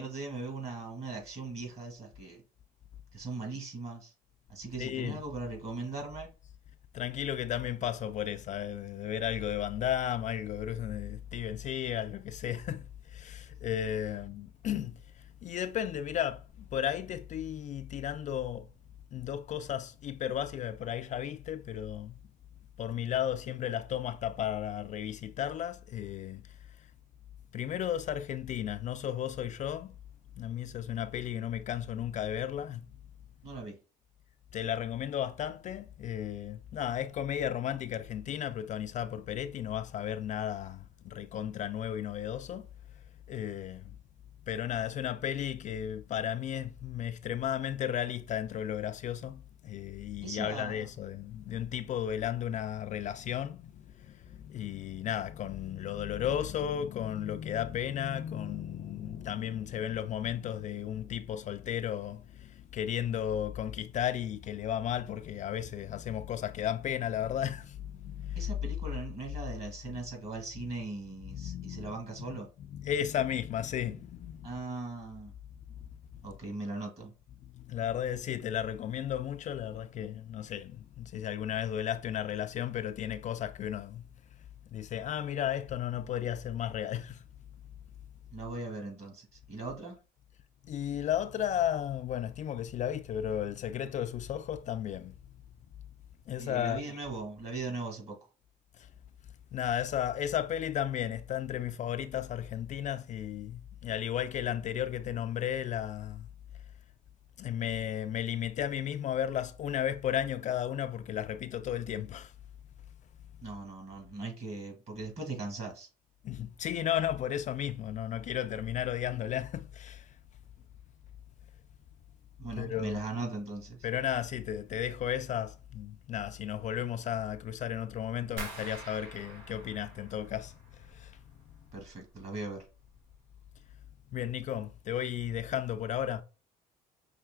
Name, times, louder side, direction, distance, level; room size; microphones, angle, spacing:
voice 1, 0.0-2.4 3.1-4.1 4.5-6.3 33.4-33.8 50.2-50.9 68.4-72.5 74.4-75.3 76.2-77.1 88.3-90.0 96.4-98.2 113.4-115.9 122.4-123.9 131.7-132.7, right 3 dB, 40° right, 2.1 m, -39 dB
voice 2, 4.8-5.3 6.9-18.7 19.1-22.2 22.8-26.9 27.5-30.0 30.4-32.9 34.5-42.7 43.0-44.0 44.5-68.5 69.8-70.0 70.6-70.7 71.2-74.5 77.4-84.0 84.7-87.2 90.6-95.1 96.3-97.0 98.8-98.9 99.5-106.3 107.4-112.3 116.2-120.2 122.5-123.0 123.8-131.2 134.1-136.2, left 10 dB, 45° left, 0.4 m, -34 dB
sound 1, 128.4-131.2 131.5-132.2 132.6-133.0 133.4-133.6, right 2 dB, 90° right, 1.7 m, -46 dB
5.7 x 3.2 x 2.3 m
cardioid pair, 110°, 17 cm